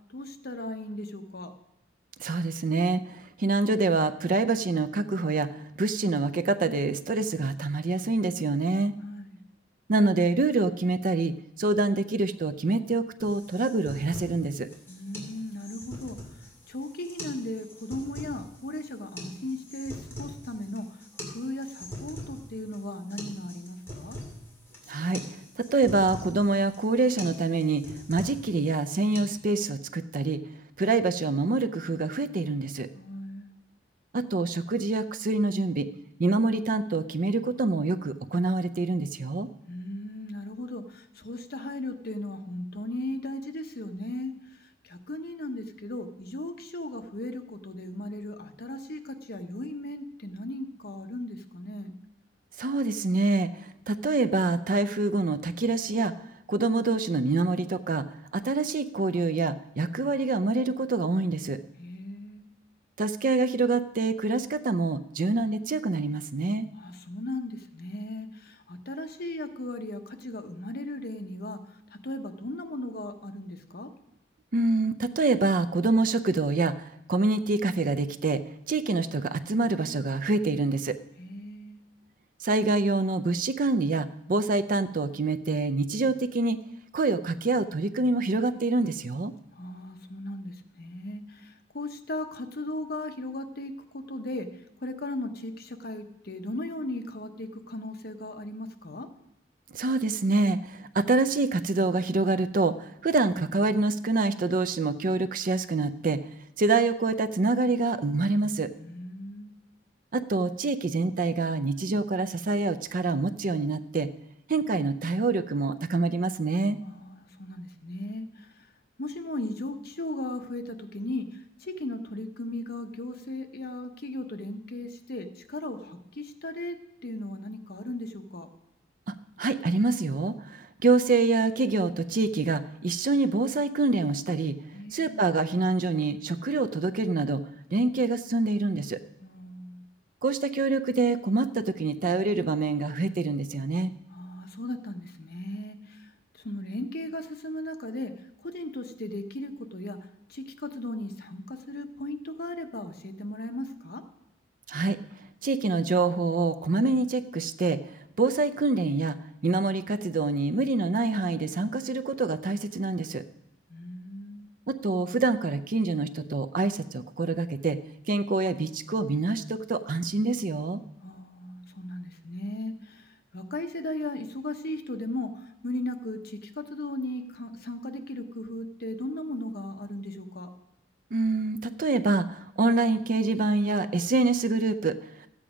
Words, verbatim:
どうしたらいいんでしょうか？そうですね。避難所ではプライバシーの確保や物資の分け方でストレスが溜まりやすいんですよね。はい。なので、ルールを決めたり、相談できる人を決めておくとトラブルを減らせるんです。うーん、なるほど。長期避難で子どもや高齢者が安心して過ごすための工夫やサポートっていうのは何がありますか？はい。例えば、子どもや高齢者のために間仕切りや専用スペースを作ったり、プライバシーを守る工夫が増えているんです。あと、食事や薬の準備、見守り担当を決めることもよく行われているんですよ。うーん、なるほど。そうした配慮っていうのは本当に大事ですよね。逆になんですけど、異常気象が増えることで生まれる新しい価値や良い面って何かあるんですかね？そうですね。例えば、台風後の炊き出しや子ども同士の見守りとか、新しい交流や役割が生まれることが多いんです。へえ。助け合いが広がって暮らし方も柔軟で強くなりますね。あ、そうなんですね。新しい役割や価値が生まれる例には、例えばどんなものがあるんですか？うーん、例えば子ども食堂やコミュニティカフェができて、地域の人が集まる場所が増えているんです。へえ。災害用の物資管理や防災担当を決めて、日常的に声を掛け合う取り組みも広がっているんですよ。ああ、そうなんですね。こうした活動が広がっていくことで、これからの地域社会ってどのように変わっていく可能性がありますか？そうですね。新しい活動が広がると、普段関わりの少ない人同士も協力しやすくなって、世代を超えたつながりが生まれまうーす。ん。あと、地域全体が日常から支え合う力を持つようになって、変化への対応力も高まりますね。ああ、そうなんですね。もしも異常気象が増えたときに、地域の取り組みが行政や企業と連携して力を発揮した例っていうのは何かあるんでしょうか？あ、はい、ありますよ。行政や企業と地域が一緒に防災訓練をしたり、スーパーが避難所に食料を届けるなど、連携が進んでいるんです。うん。こうした協力で困った時に頼れる場面が増えているんですよね。ああ、そうだったんですね。その連携が進む中で、個人としてできることや地域活動に参加するポイントがあれば教えてもらえますか？はい。地域の情報をこまめにチェックして、防災訓練や見守り活動に無理のない範囲で参加することが大切なんです。うーん。あと、普段から近所の人と挨拶を心がけて、健康や備蓄を見直しておくと安心ですよ。ああ、そうなんですね。若い世代や忙しい人でも無理なく地域活動にか参加できる工夫ってどんなものがあるんでしょうか？うーん、例えば、オンライン掲示板や エスエヌエス グループ、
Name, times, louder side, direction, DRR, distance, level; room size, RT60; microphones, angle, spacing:
voice 1, 0.1-1.5 9.0-9.4 14.9-24.2 32.9-33.5 39.6-51.9 61.8-62.5 66.7-73.9 81.2-81.8 89.5-99.1 108.8-109.5 116.8-118.7 119.0-128.5 134.7-135.3 139.2-139.9 144.1-150.0 150.3-154.0 163.7-164.5 171.0-180.5, left 1 dB, 60° left, 6 dB, 1.0 m, -37 dB
voice 2, 2.2-8.9 9.9-14.7 24.9-30.4 30.8-32.9 34.1-35.9 36.2-39.5 52.6-56.1 56.5-58.0 58.3-61.6 63.0-66.7 74.5-78.4 78.7-81.0 82.4-86.6 86.9-89.3 99.7-106.2 106.6-108.7 110.1-114.1 114.5-116.8 129.4-134.5 134.9-137.4 137.7-139.0 140.2-143.9 154.7-155.0 155.4-157.8 158.2-159.2 159.4-163.2 164.7-167.8 168.1-170.8 181.1-185.0, right 3 dB, 50° right, 13 dB, 0.5 m, -26 dB
sound 1, 13.2-29.2, left 1 dB, 15° left, 2.4 m, -43 dB
13.5 x 8.6 x 5.0 m, 0.83 s
head